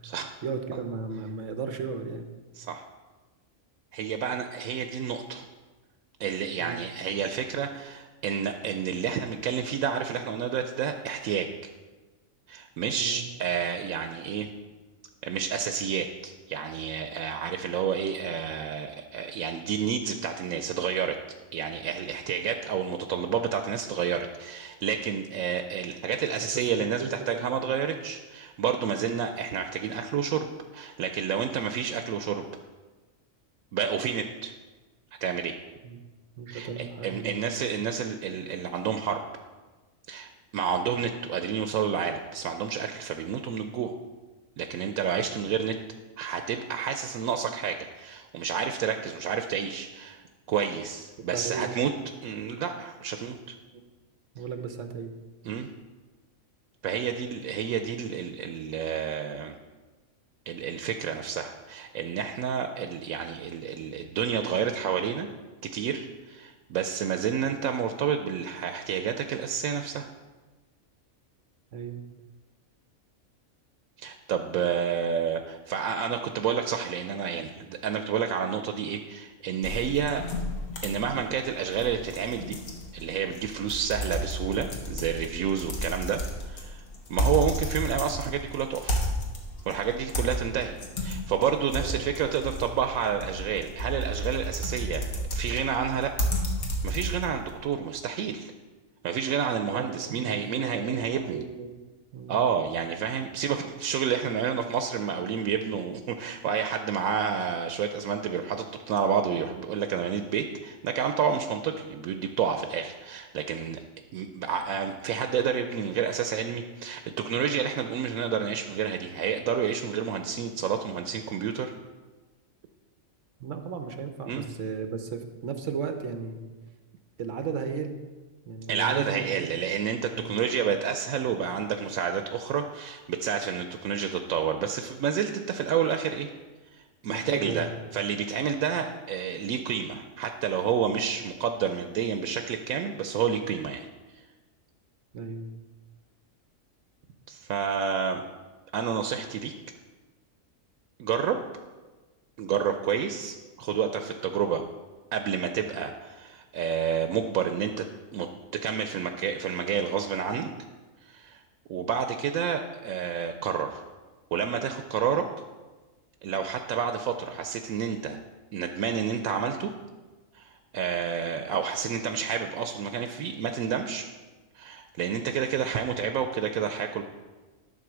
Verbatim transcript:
صح. يقعد كده ما, ما, ما يقدرش يقعد يعني. صح. هي بقى هي دي النقطة اللي يعني مم. هي الفكرة، ان ان اللي احنا بنتكلم فيه ده، عارف اللي احنا قلناه دلوقتي ده احتياج، مش مم. آه يعني ايه، مش اساسيات. يعني آه عارف اللي هو ايه، آه يعني دي النيدز بتاعت الناس اتغيرت، يعني الاحتياجات او المتطلبات بتاعت الناس اتغيرت، لكن آه الحاجات الاساسيه اللي الناس بتحتاجها ما اتغيرتش. برضو ما زلنا احنا محتاجين اكل وشرب، لكن لو انت ما فيش اكل وشرب بقى وفي نت، هتعمل ايه؟ مش هتعمل حاجة. الناس الناس اللي عندهم حرب، ما عندهم نت وقادرين يوصلوا للعالم، بس ما عندهمش اكل فبيموتوا من الجوع. لكن انت لو عشت من غير نت هتبقى حاسس ان ناقصك حاجه، ومش عارف تركز ومش عارف تعيش كويس، بس وبتعمل ايه؟ هتموت. م، لا مش هتموت. بقول لك بس هتعيد. م؟ فهي دي ال- هي دي ال ال ال ال- الفكره نفسها، ان احنا ال يعني ال ال الدنيا اتغيرت حوالينا كتير، بس ما زلنا انت مرتبط باحتياجاتك الاساسيه نفسها. ايوه. طب آه، فانا كنت بقول لك صح، لان انا يعني انا كنت بقول لك على النقطه دي ايه، ان هي ان مهما كانت الاشغال اللي بتتعمل دي اللي هي بتجيب فلوس سهله بسهوله زي الريفيوز والكلام ده، ما هو ممكن في يوم من الايام اصلا الحاجات دي كلها تقف، والحاجات دي كلها تنتهي. فبرضه نفس الفكره تقدر تطبقها على الاشغال. هل الاشغال الاساسيه في غنى عنها؟ لا، مفيش غنى عن الدكتور، مستحيل. مفيش غنى عن المهندس، مين هي مين هي مين هيبني؟ بالظبط كده. مم. اه يعني فاهم، سيبك من الشغل اللي احنا بنعمله في مصر، المقاولين بيبنوا واي حد معاه شويه اسمنت بيروح حاطط طوبتين على بعض ويروح بيقول لك انا بنيت بيت. ده كلام طبعا مش منطقي، البيوت دي بتقع في الاخر. لكن ع- في حد يقدر يبني من غير اساس علمي؟ التكنولوجيا اللي احنا بنقول مش هنقدر نعيش من غيرها دي، هيقدروا يعيشوا من غير مهندسين اتصالات ومهندسين كمبيوتر؟ لا طبعا مش هينفع، بس مم. بس في نفس الوقت يعني العدد هيقل، يعني زي ما العدد انت بتقول. هيقل لان انت التكنولوجيا بقت اسهل، وبقى عندك مساعدات اخرى بتساعد في ان التكنولوجيا تتطور، بس في- ما زلت انت في الاول والاخر ايه، محتاج محتاج لده. واحد. فاللي بيتعمل ده آه، ليه قيمة، حتى لو هو مش مقدر ماديا بالشكل الكامل، بس هو ليه قيمة يعني. ايوه. فأنا نصيحتي ليك، جرب، جرب كويس، خد وقتك في التجربة قبل ما تبقى آه، مجبر ان انت م- تكمل في المكا... في المجال غصب عنك. وبعد كده آه، قرر. ولما تاخد قرارك، لو حتى بعد فترة حسيت ان انت ندمان ان انت عملته، آه، او حسيت ان انت مش حابب اصلا مكانك فيه، ما تندمش، لان انت كده كده الحياه متعبه، وكده كده الحياه كل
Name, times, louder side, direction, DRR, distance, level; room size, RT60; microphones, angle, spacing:
voice 1, 0.4-2.3 6.6-6.9 13.0-13.3 26.2-27.7 29.0-29.2 35.8-36.0 36.4-37.6 45.2-45.4 51.3-51.7 54.3-55.1 71.7-72.0 91.8-91.9 92.2-92.4 99.7-101.8 102.1-102.4 123.4-126.4 127.2-128.0 128.5-129.7 130.1-130.5 137.1-137.8 145.1-145.5, right 5 dB, 70° right, 7 dB, 1.2 m, -35 dB
voice 2, 3.9-5.5 6.2-11.5 12.5-14.5 15.2-21.2 21.5-32.5 33.7-34.5 35.2-35.6 36.5-39.2 40.1-44.0 44.6-45.7 46.2-50.2 50.5-51.9 52.2-53.5 55.4-55.7 56.8-59.6 60.5-65.3 65.6-70.1 74.0-80.2 80.8-82.6 82.9-86.8 87.1-89.0 89.7-96.1 96.8-98.5 99.0-101.4 102.3-113.8 114.1-121.7 124.3-124.5 128.7-136.3 136.7-143.9 144.1-144.3 147.3-148.2 148.7-149.5 151.0-151.4 152.4-154.6 155.1-157.8 158.1-158.3 158.5-160.5 161.1-161.4 161.7-163.8 164.3-165.2 166.2-168.2 168.5-169.7 170.3-174.1 174.6-177.0, right 7 dB, 90° right, 6 dB, 1.0 m, -29 dB
sound 1, 79.6-97.5, equal, 80° left, 1.6 m, -32 dB
11.0 x 4.0 x 6.1 m, 1.2 s
omnidirectional pair, 1.4 m